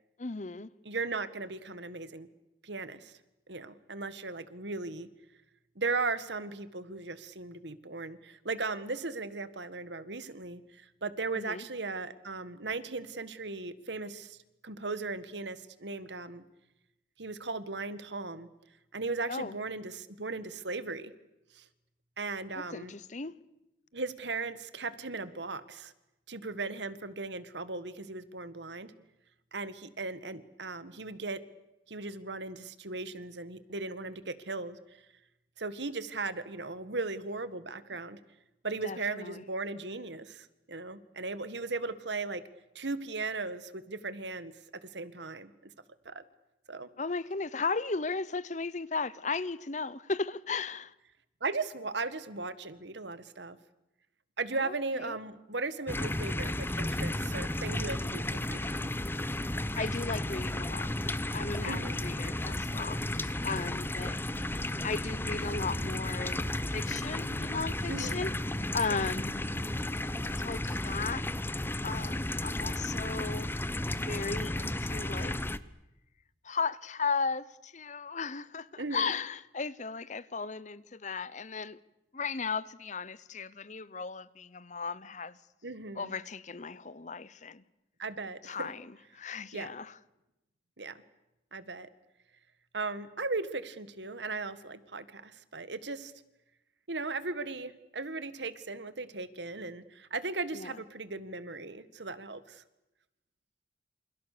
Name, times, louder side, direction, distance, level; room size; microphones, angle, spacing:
voice 1, 0.2-0.7 11.3-11.6 19.3-19.5 22.7-23.3 38.8-39.4 47.0-50.9 54.6-54.7 55.0-55.2 59.8-60.9 61.3-64.2 64.8-68.3 68.7-69.3 70.3-73.6 74.0-75.4 76.4-81.8 82.1-85.4 86.0-87.6 88.4-89.9 100.5-100.8, left 4 dB, 40° left, 0.9 m, -36 dB
voice 2, 0.9-2.3 2.6-3.2 3.5-5.1 5.8-14.4 14.6-16.4 17.2-18.5 18.9-21.1 21.5-21.7 22.2-22.9 23.9-25.9 26.3-28.9 29.5-31.4 31.9-34.8 35.6-38.2 38.6-42.4 42.8-44.5 44.8-45.5 46.1-46.2 46.7-46.9 51.4-53.6 54.4-58.9 61.7-62.0 67.9-68.2 68.9-69.1 78.8-79.1 85.6-86.2 88.0-88.7 89.5-89.7 90.8-91.0 91.5-91.9 92.7-96.1 96.9-102.6, right 3 dB, 75° right, 1.7 m, -37 dB
sound 1, 55.9-75.6, left 1 dB, 10° left, 0.9 m, -33 dB
sound 2, 62.1-69.7, left 1 dB, 60° left, 2.4 m, -50 dB
28.5 x 28.0 x 6.8 m
head